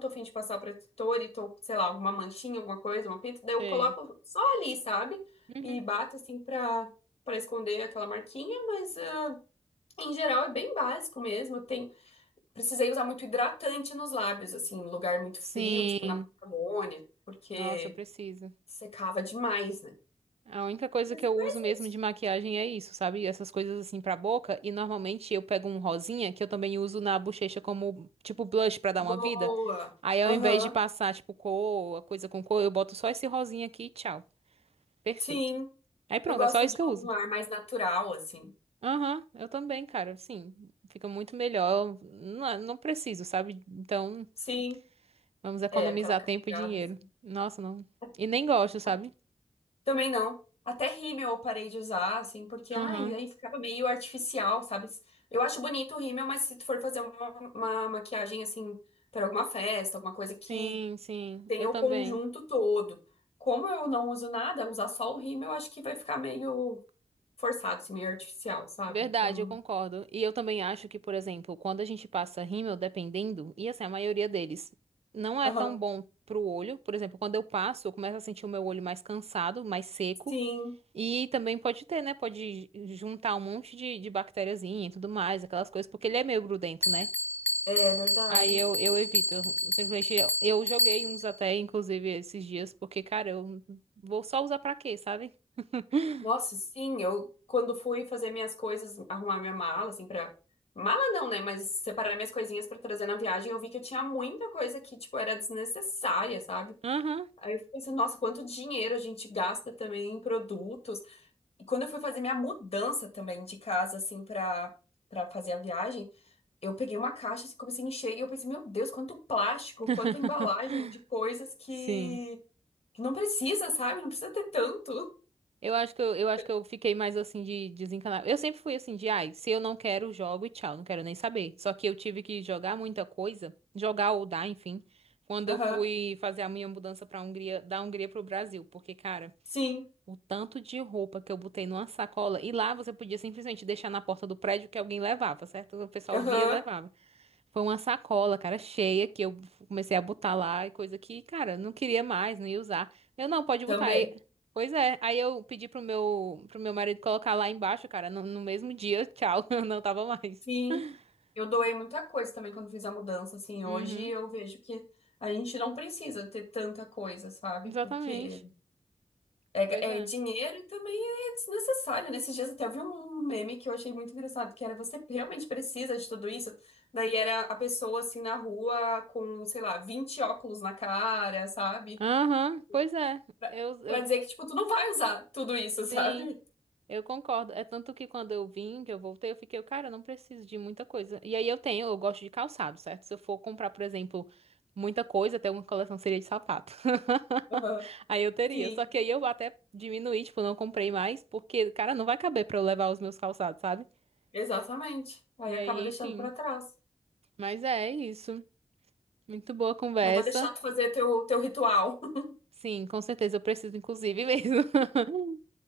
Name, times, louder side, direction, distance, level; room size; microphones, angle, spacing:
voice 1, 0.0-4.1 4.3-5.2 5.6-6.9 7.3-9.4 10.0-11.9 12.6-16.1 16.4-17.0 17.3-17.9 18.9-19.9 21.1-21.7 29.2-29.9 30.3-30.7 35.2-35.7 36.3-38.5 44.5-44.8 45.7-46.1 46.5-46.8 49.9-50.3 50.7-53.3 53.5-54.9 55.3-58.8 59.1-60.8 61.5-63.0 63.4-66.8 67.4-69.5 75.4-75.7 80.3-80.7 87.7-88.6 96.2-100.3 100.8-104.8 105.1-106.7 107.4-111.2 111.7-114.7 115.1-116.1 116.6-120.9 121.1-122.4 123.0-125.1 135.5-135.8 139.5-139.8 146.1-146.6 153.7-154.1 160.5-160.8 161.4-164.8 165.2-167.7 168.1-168.5 169.5-176.5 176.9-182.0 183.9-186.3 197.5-197.8 198.5-198.8 204.3-206.6 210.0-212.2, left 2 dB, 70° left, 2.1 m, -33 dB
voice 2, 15.6-16.3 17.5-18.5 20.5-29.5 30.0-34.2 35.1-35.4 36.1-37.0 38.8-40.7 41.0-44.3 45.4-47.0 47.2-47.8 48.2-49.1 52.7-53.2 60.5-62.2 68.9-74.6 75.1-76.0 76.3-80.2 81.0-87.1 88.3-95.3 95.7-96.3 106.8-107.3 119.9-120.9 121.9-122.2 125.6-134.8 135.3-138.6 139.0-139.3 140.1-146.9 147.5-152.9 153.2-154.1 154.6-160.4 160.7-161.0 163.7-164.1 167.6-168.4 169.7-170.1 182.0-183.2 183.5-184.0 185.9-186.3 186.9-194.2 194.8-203.9 205.5-206.3 207.4-208.4 209.3-210.5 212.6-215.4, right 6 dB, 70° right, 0.4 m, -32 dB
Bell, 86.8-91.3, left 1 dB, 15° left, 0.6 m, -28 dB
9.8 x 4.4 x 3.5 m
wide cardioid pair, 80°, 11 cm